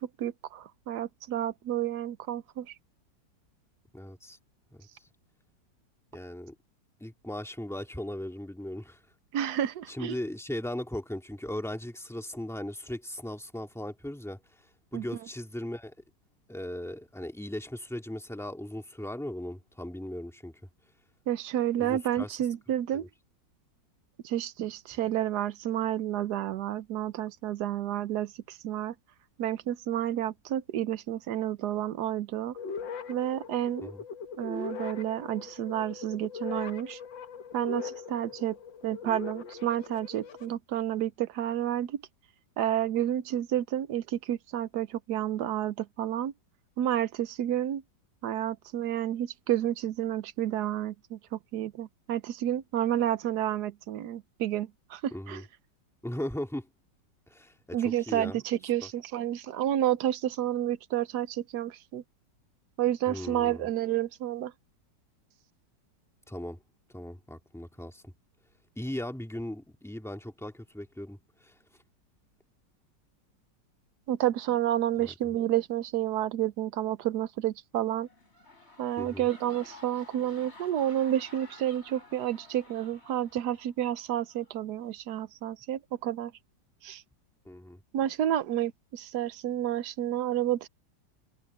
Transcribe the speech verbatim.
Çok büyük hayat rahatlığı yani konfor. Evet. Evet. Yani ilk maaşımı belki ona veririm bilmiyorum. Şimdi şeyden de korkuyorum çünkü öğrencilik sırasında hani sürekli sınav sınav falan yapıyoruz ya. Hı Bu göz hı. çizdirme e, hani iyileşme süreci mesela uzun sürer mi bunun? Tam bilmiyorum çünkü. Ya Uzun şöyle ben sürerse sıkıntı çizdirdim. olur. Çeşit çeşit şeyleri var. Smile lazer var. No touch lazer var. Lasix var. Benimkini smile yaptık. İyileşmesi en hızlı olan oydu. Ve en Hı hı. e, böyle acısız ağrısız geçen oymuş. Ben Lasix tercih ettim. Pardon. Smile tercih ettim. Doktorla birlikte karar verdik. E, gözümü çizdirdim. İlk iki üç saat böyle çok yandı ağrıdı falan. Ama ertesi gün hayatımı yani hiç gözümü çizdirmemiş gibi devam ettim. Çok iyiydi. Ertesi gün normal hayatıma devam ettim yani. Bir gün. Hı hı. E, Bir gün çok iyi sadece ya. Süper. çekiyorsun kendisini. Ama no touch'ta sanırım üç dört ay çekiyormuşsun. O yüzden Smile Hmm, öneririm sana da. tamam. Tamam. Aklımda kalsın. İyi ya bir gün iyi ben çok daha kötü bekliyordum. E, Tabii sonra on on beş Öyle. gün bir iyileşme şeyi var. Gözün tam oturma süreci falan. Hı E, hı. göz damlası falan kullanıyorsun ama on on beş günlük sürede çok bir acı çekmiyorsun. Sadece hafif bir hassasiyet oluyor. Aşağı hassasiyet. O kadar. Hı hı. Başka ne yapmayı istersin maaşınla? Araba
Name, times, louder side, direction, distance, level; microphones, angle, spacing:
voice 1, 0.2-2.7 9.3-10.1 14.9-15.0 21.3-23.1 24.2-28.9 29.4-32.6 33.1-33.9 34.4-37.0 37.5-38.6 38.8-42.0 42.6-46.3 46.8-47.8 48.2-55.4 57.7-62.0 62.8-64.5 74.1-78.1 78.8-86.3 86.8-87.0 87.9-90.7, right 11 dB, 70° right, 1.2 m, -30 dB
voice 2, 3.9-4.4 4.7-4.9 6.1-6.5 7.0-9.0 9.9-14.4 14.9-15.9 16.5-20.5 21.8-22.3 22.9-23.1 33.8-34.0 55.1-55.4 56.0-56.7 57.3-58.4 63.1-63.7 66.3-66.6 66.9-68.0 68.8-71.5 75.0-75.1 79.0-79.3 87.5-87.8, left 1 dB, ahead, 1.9 m, -38 dB
sound 1, 32.6-40.5, left 6 dB, 85° left, 2.2 m, -40 dB
sound 2, 77.9-83.9 84.3-84.6, left 2 dB, 35° left, 6.0 m, -52 dB
omnidirectional pair, 2.0 m